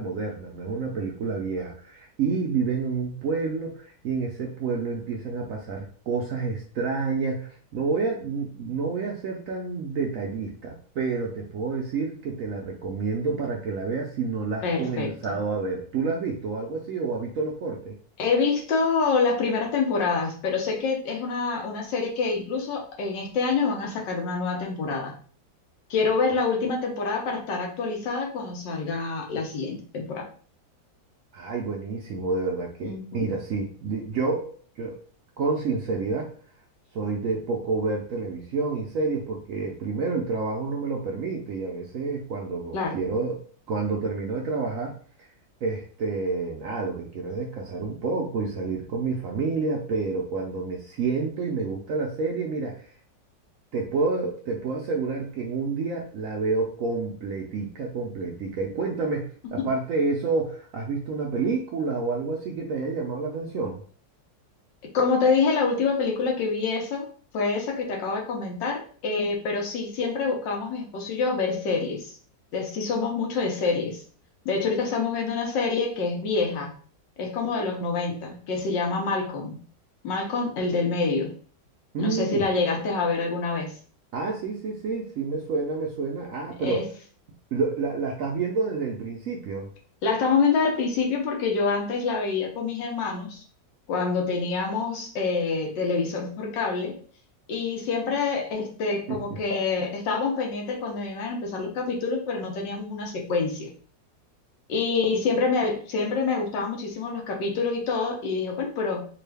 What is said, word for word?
moderna, no es una película vieja. Y viven en un pueblo y en ese pueblo empiezan a pasar cosas extrañas. No voy a, no voy a ser tan detallista, pero te puedo decir que te la recomiendo para que la veas si no la has Perfecto. comenzado a ver. ¿Tú la has visto o algo así o has visto los cortes? He visto las primeras temporadas, pero sé que es una, una serie que incluso en este año van a sacar una nueva temporada. Quiero ver la última temporada para estar actualizada cuando salga la siguiente temporada. Ay, buenísimo, de verdad que, Ujú. mira, sí, di- yo, yo con sinceridad soy de poco ver televisión y series porque primero el trabajo no me lo permite y a veces cuando Claro, quiero, cuando termino de trabajar, este, nada, lo que quiero es descansar un poco y salir con mi familia, pero cuando me siento y me gusta la serie, mira, te puedo, te puedo asegurar que en un día la veo completica, completica. Y cuéntame, aparte de eso, ¿has visto una película o algo así que te haya llamado la atención? como te dije, la última película que vi esa fue esa que te acabo de comentar, eh, pero sí, siempre buscamos mi esposo y yo ver series. De- sí somos mucho de series. De hecho, ahorita estamos viendo una serie que es vieja, es como de los noventa, que se llama Malcolm. Malcolm, el del medio. No sé si la Mm. llegaste a ver alguna vez. Ah, sí, sí, sí, sí, me suena, me suena. Ah, pero Es, lo- la, la estás viendo desde el principio. la estamos viendo al principio porque yo antes la veía con mis hermanos cuando teníamos eh, televisor por cable y siempre este, como que estábamos pendientes cuando iban a empezar los capítulos, pero no teníamos una secuencia. Y siempre me, siempre me gustaban muchísimo los capítulos y todo, y dije, bueno, pero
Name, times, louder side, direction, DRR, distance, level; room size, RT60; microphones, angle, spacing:
voice 1, 0.0-17.9 31.3-35.0 35.4-36.3 36.9-43.4 43.7-45.0 45.6-52.9 53.7-63.8 81.9-82.4 84.1-86.8 87.5-89.7 99.1-99.4, right 4 dB, 70° right, 0 dB, 0.8 m, -29 dB
voice 2, 14.6-15.3 18.2-25.1 25.9-30.2 32.8-33.3 42.7-43.0 59.6-59.7 64.9-67.1 67.3-72.1 72.5-74.0 74.4-76.7 77.2-79.6 80.0-81.3 82.0-83.8 86.6-86.8 90.0-93.4 93.9-97.0 97.5-103.7 104.7-109.1, left 4 dB, 85° left, 1 dB, 1.5 m, -26 dB
3.6 x 2.3 x 3.3 m, 0.43 s
omnidirectional pair, 1.9 m